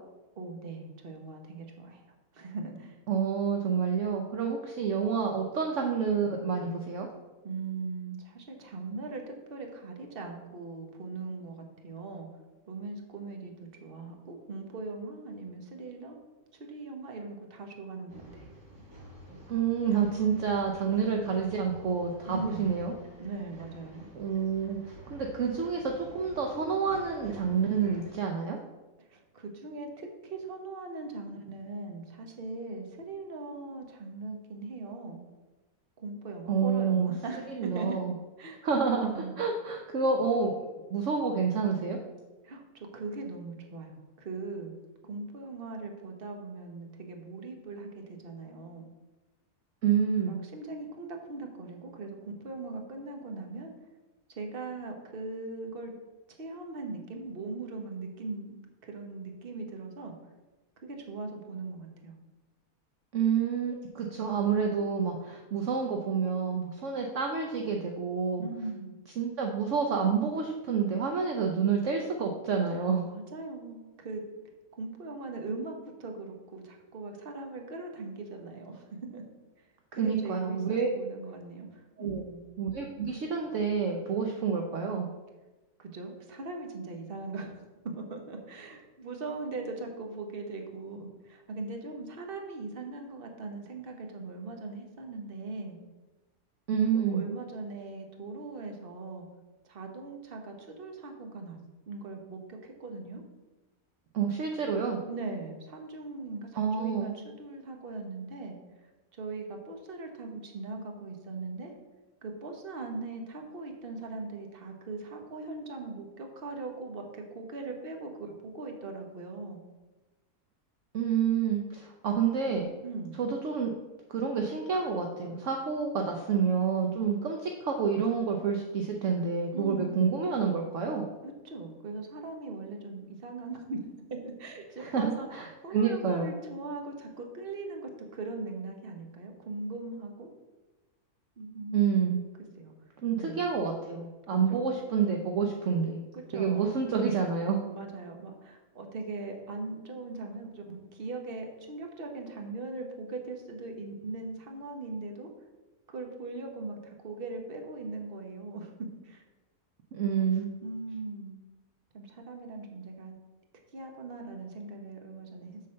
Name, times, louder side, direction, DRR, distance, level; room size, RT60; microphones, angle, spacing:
voice 1, 0.4-2.1 2.3-3.0 7.4-12.3 12.7-16.2 16.7-18.2 20.8-21.3 22.3-22.7 23.2-24.1 29.0-35.2 36.0-38.0 38.4-38.7 39.0-39.4 42.4-44.7 45.1-48.8 50.3-53.7 54.3-55.9 56.4-58.6 58.8-60.1 60.8-62.2 68.4-69.0 73.1-74.2 74.8-78.8 79.1-79.2 79.6-79.7 79.9-82.4 85.8-87.5 87.9-95.8 96.9-99.3 99.7-101.6 101.9-103.2 105.1-108.6 109.2-111.8 112.2-119.6 122.4-123.2 129.5-130.1 131.2-133.8 134.1-140.3 141.4-142.0 142.6-142.7 143.2-143.4 144.3-144.6 146.1-146.8 147.5-155.3 155.9-159.2 160.2-160.3 160.6-161.4 161.9-163.2 163.7-165.6, right 3 dB, 40° right, 3 dB, 1.2 m, -40 dB
voice 2, 3.1-7.1 19.5-22.9 24.1-28.6 36.5-37.1 37.5-38.1 38.6-40.6 40.9-42.0 49.8-50.4 63.1-68.4 69.2-73.1 79.9-80.9 82.0-82.2 82.6-85.1 96.7-97.2 104.1-105.0 106.6-107.1 120.9-122.7 123.2-123.7 124.1-131.0 134.8-135.0 135.3-136.3 141.7-142.2 143.0-146.0 146.3-147.6 159.9-160.5, right 6 dB, 60° right, 2 dB, 1.0 m, -28 dB
Male speech man speaking / Chatter / Rattle, 18.1-28.1, right 1 dB, 80° right, 3.6 m, -50 dB
7.6 x 4.0 x 6.5 m, 1.1 s
omnidirectional pair, 1.6 m